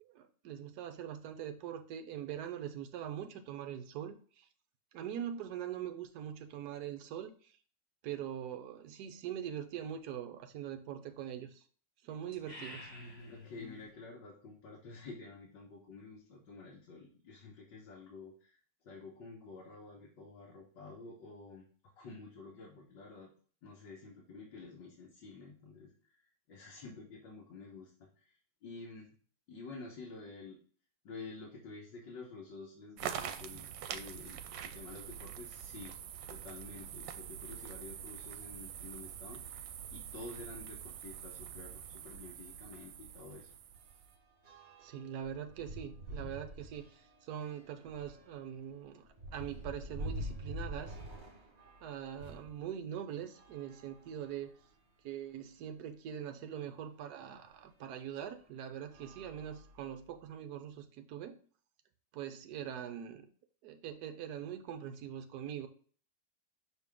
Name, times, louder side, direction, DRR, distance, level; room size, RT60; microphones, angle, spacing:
voice 1, 0.0-4.5 4.9-7.6 8.0-11.6 12.0-12.9 44.8-51.0 51.8-54.5 55.0-61.4 62.1-63.3 63.6-65.7, right 9 dB, 65° right, 8 dB, 1.2 m, -43 dB
sound 1, 12.3-13.9, left 1 dB, 60° left, 2.4 m, -49 dB
voice 2, 13.3-18.6 18.8-21.7 22.0-23.3 23.6-26.2 26.5-28.2 28.6-29.1 29.5-30.6 31.1-34.4 34.6-36.0 36.3-39.6 39.9-43.5, left 3 dB, 85° left, -3 dB, 1.9 m, -50 dB
sound 2, 33.0-44.2, right 9 dB, 85° right, 1.3 m, -45 dB
sound 3, 42.2-42.3 42.6-42.7 43.1-52.6 53.3-54.6 55.3-55.4 55.6-55.7 57.4-57.6 58.2-58.4 58.8-60.1, equal, 40° right, 1.5 m, -47 dB
6.1 x 4.2 x 3.6 m, 0.43 s
omnidirectional pair, 1.9 m